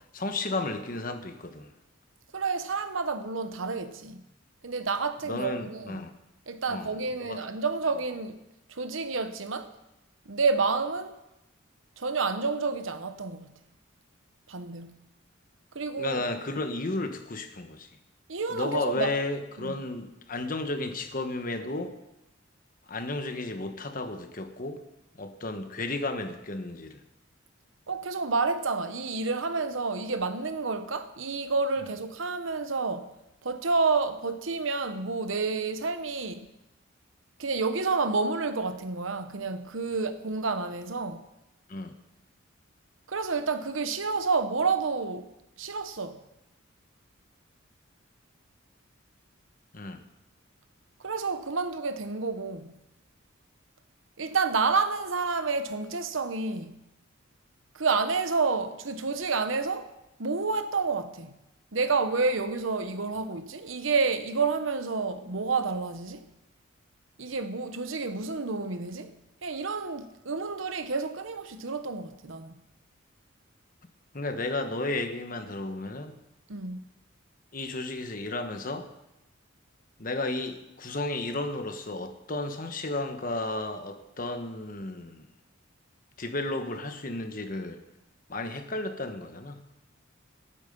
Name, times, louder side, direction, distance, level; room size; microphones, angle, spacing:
voice 1, 0.1-1.7 5.3-6.1 6.7-6.9 7.2-7.4 16.0-17.9 18.5-22.0 22.9-24.8 25.2-27.0 41.7-41.9 49.7-50.0 74.1-76.1 77.5-78.9 80.0-85.3 86.2-87.8 88.3-89.6, left 2 dB, 40° left, 1.1 m, -33 dB
voice 2, 2.3-4.2 4.6-6.0 6.5-8.4 8.7-9.7 10.3-11.2 12.0-13.5 14.5-15.0 15.7-16.2 18.3-19.1 19.6-19.7 27.9-33.1 33.4-36.5 37.4-41.2 43.1-45.3 45.6-46.2 51.0-52.7 54.2-56.8 57.7-59.9 60.2-61.3 61.7-66.3 67.2-69.1 69.4-72.6 76.5-76.8, right 4 dB, 75° right, 1.0 m, -29 dB
15.5 x 8.8 x 5.4 m
head